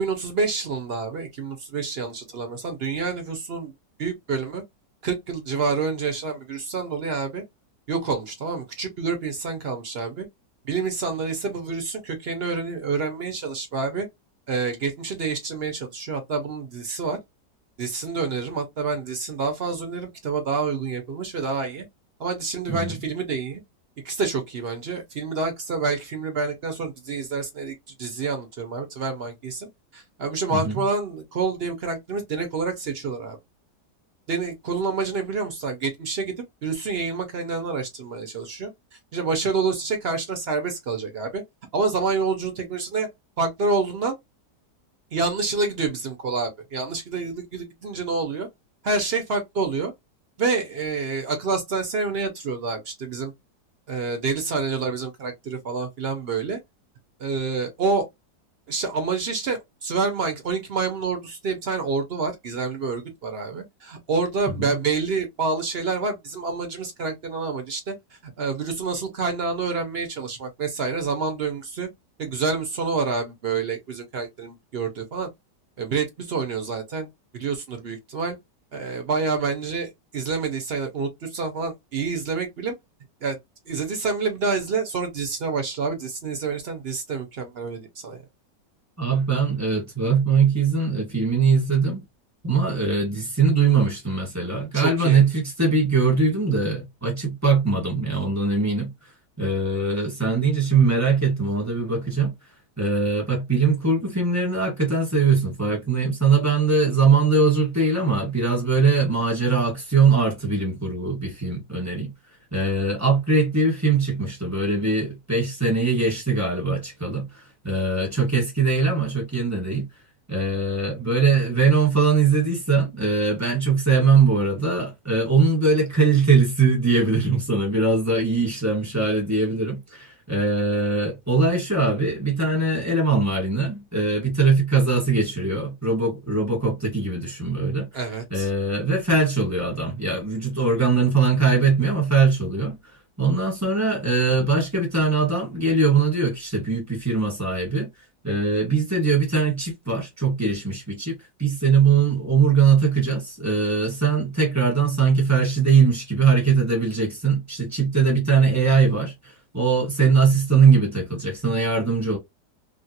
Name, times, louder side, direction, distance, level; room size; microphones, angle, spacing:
voice 1, 0.0-3.7 4.0-4.6 5.0-7.4 7.9-10.3 10.6-14.1 14.5-17.2 17.8-21.8 22.2-23.6 24.0-33.4 34.3-41.4 41.7-43.1 43.4-44.2 45.1-48.5 48.8-49.9 50.4-53.3 53.9-56.6 57.2-58.1 58.7-67.9 68.2-71.9 72.2-75.3 75.8-77.1 77.3-78.4 78.7-82.7 83.2-83.4 83.7-88.2 94.7-95.2 137.9-138.5, right 4 dB, 60° right, 0.6 m, -27 dB
voice 2, 89.0-92.0 92.4-98.9 99.4-102.3 102.8-112.1 112.5-117.3 117.6-119.9 120.3-137.9 138.3-142.8 143.2-147.9 148.2-162.2, right 4 dB, 10° right, 1.1 m, -21 dB
3.1 x 2.4 x 2.7 m
omnidirectional pair, 1.8 m